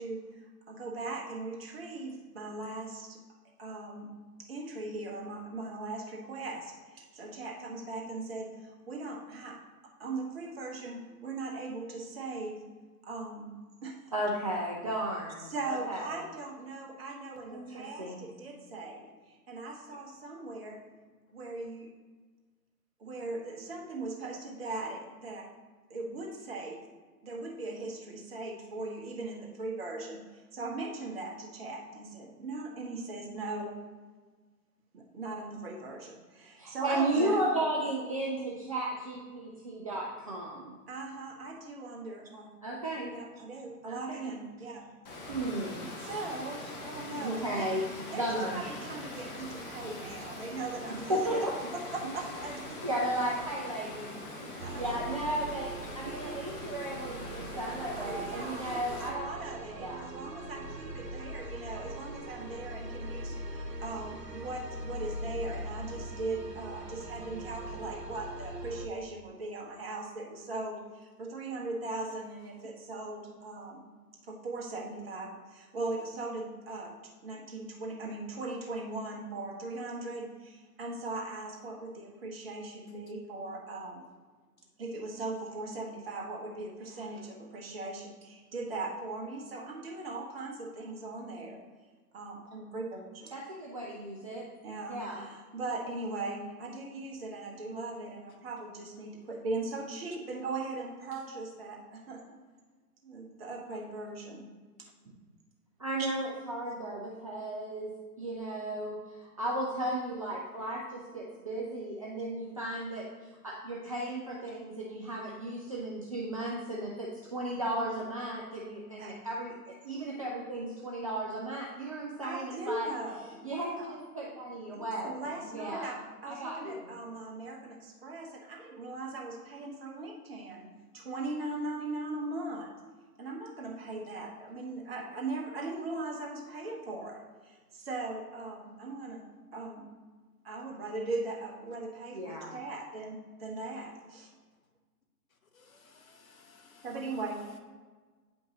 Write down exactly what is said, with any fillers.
to uh, go back and retrieve my last um, entry here, or my, my last request. So chat comes back and said, we don't have, on the free version, we're not able to save. Um, okay, darn. So okay. I don't know, I know in the past it did save, and I saw somewhere where you, where that something was posted that it, that it would save. There would be a history saved for you even in the free version. So I mentioned that to chat. He said no, and he says no, not in the free version. So and I, you are logging into chat G P T dot com. Uh huh. I do under. Uh, okay. Yeah, I do. I log okay. in. Yeah. Hmm. So I don't know. Okay. Everybody's trying to get me to pay now. They know that I'm here. Yeah, they're like, hey, lady. Yeah, no, but I mean, at least we're able to do some of it. And, you know, I want of it. Yeah. As long as I keep it there, you know, as long as I'm there and can use um, what what is there. And I just did, uh, just had to calculate what the appreciation would be on a house that was sold for three hundred thousand dollars, and if it sold um, for four seventy-five. Well, it was sold in uh, nineteen twenty. I mean, twenty twenty-one for three hundred. And so I asked, what would the appreciation be for, um, if it was sold for four seventy-five, what would be the percentage of appreciation? Did that for me. So I'm doing all kinds of things on there. Um, on the free version. That's a good way to use it. Yeah. yeah. But anyway, I do use it and I do love it, and I probably just need to quit being so cheap and go ahead and purchase that, the upgrade version. I know it's hard though, because, you know, I will tell you, like, life just gets busy, and then you find that uh, you're paying for things and you haven't used them in two months, and if it's twenty dollars a month, and, you, and every, even if everything's twenty dollars a month, you know what I'm saying? I it's like, know. you have to just put money away. So last yeah. night, I, I was looking at um, American Express, and I didn't realize I was paying for LinkedIn twenty-nine ninety-nine a month. And I'm not going to pay that. I mean, I, I never, I didn't realize I was paying for it. So um, I'm going to, um, I would rather do that. I would rather pay yeah. for that than than that. So, but anyway.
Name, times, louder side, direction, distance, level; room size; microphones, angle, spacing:
voice 1, 0.0-3.2 3.6-4.1 4.5-9.6 9.8-12.6 13.0-13.5 13.8-14.0 15.4-20.8 21.3-21.9 23.0-25.5 25.9-26.8 27.2-30.2 30.5-33.8 34.9-37.4 40.9-42.5 43.1-44.9 46.0-47.6 48.1-51.4 51.7-52.8 54.6-55.1 58.0-73.9 74.2-76.9 77.2-84.0 84.8-91.6 92.1-93.3 94.6-102.4 103.0-104.5 104.8-105.1 106.0-106.1 119.0-119.1 122.2-124.0 124.7-132.7 133.2-139.9 140.4-144.3 146.8-147.4, right 2 dB, 40° right, 1.3 m, -39 dB
voice 2, 14.1-16.1 17.5-18.2 36.6-40.7 42.6-43.1 43.8-44.3 45.3-45.8 47.1-48.7 51.1-51.6 52.8-59.3 59.7-60.1 93.3-94.4 94.9-95.2 105.8-107.9 108.2-113.0 113.4-119.5 119.8-122.9 123.4-125.2 125.5-126.0 126.3-126.9 142.1-142.5, right 1 dB, 25° right, 0.5 m, -34 dB
Water, 45.0-59.1, left 2 dB, 25° left, 0.9 m, -43 dB
sound 1, 54.6-68.9, right 1 dB, 90° right, 0.9 m, -41 dB
voice 3, 145.5-147.2, left 4 dB, 60° left, 1.1 m, -58 dB
9.0 x 5.2 x 3.0 m
figure-of-eight pair, 125°, 47 cm